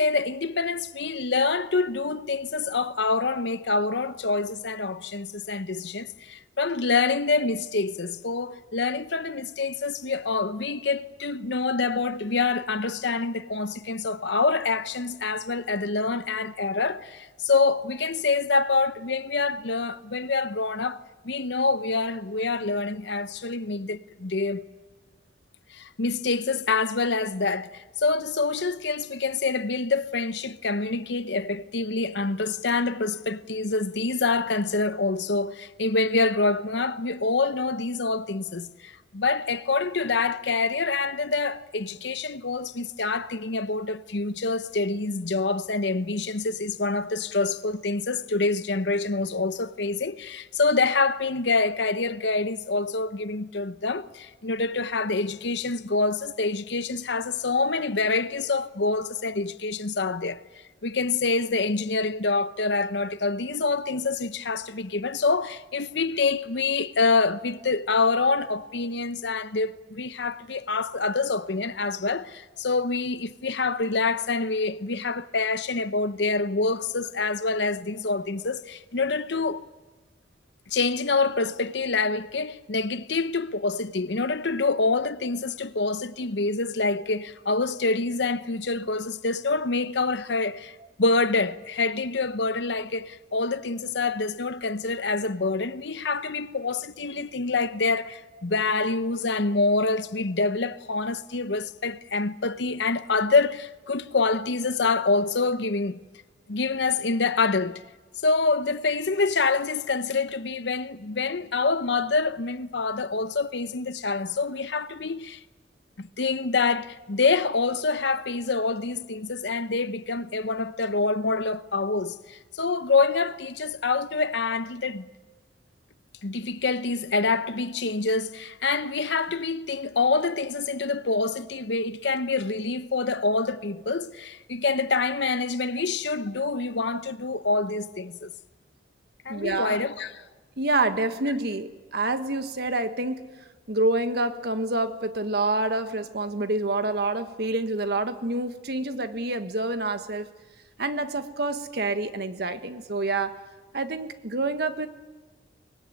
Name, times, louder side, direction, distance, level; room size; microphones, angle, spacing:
voice 1, 0.0-24.7 25.7-60.4 60.8-79.6 80.7-106.0 106.5-107.8 108.2-115.4 116.0-125.1 126.2-138.3 139.2-140.2, left 3 dB, 70° left, 0.9 m, -26 dB
voice 2, 139.3-139.8 140.6-143.3 143.7-150.3 150.8-153.4 153.7-154.9, right 2 dB, 60° right, 1.5 m, -27 dB
24.0 x 21.0 x 9.4 m
head